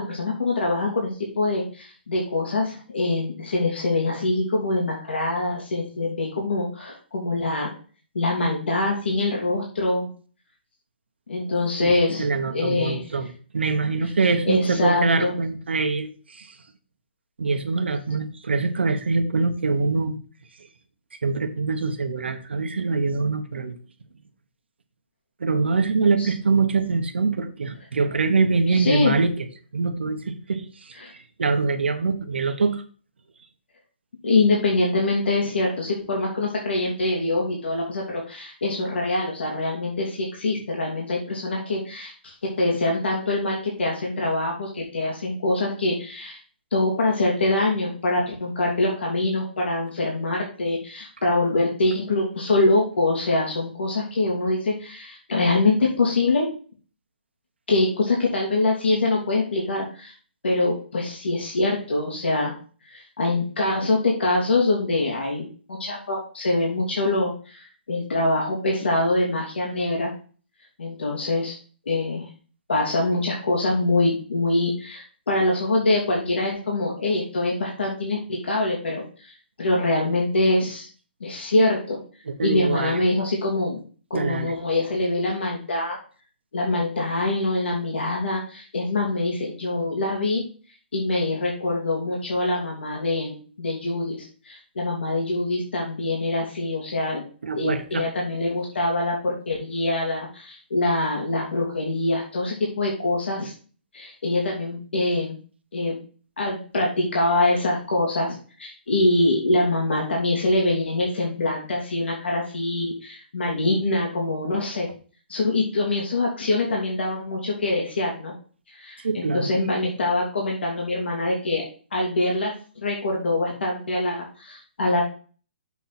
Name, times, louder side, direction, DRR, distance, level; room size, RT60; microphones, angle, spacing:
voice 1, 0.0-7.7 8.1-10.1 11.3-12.2 12.5-13.0 14.5-15.3 26.2-26.3 28.7-29.2 31.0-31.1 34.2-46.4 46.7-56.5 57.7-60.1 60.4-62.6 62.9-70.1 70.8-71.6 71.9-72.3 72.7-79.3 79.6-80.9 81.2-82.0 82.4-83.8 84.1-86.0 86.5-90.4 90.9-97.2 97.6-103.5 103.9-105.4 105.7-106.0 106.4-114.9 115.3-118.3 118.7-121.6 121.9-125.0, left 2 dB, 80° left, -2 dB, 2.7 m, -24 dB
voice 2, 11.8-13.3 13.5-16.6 17.4-20.2 20.6-20.7 21.2-23.8 25.4-29.5 29.7-31.0 31.4-32.8 82.3-83.0 84.1-84.5 97.4-98.1 119.0-119.5, right 4 dB, 85° right, 7 dB, 1.2 m, -24 dB
7.1 x 4.4 x 5.8 m, 0.39 s
hypercardioid pair, 160°, 6 cm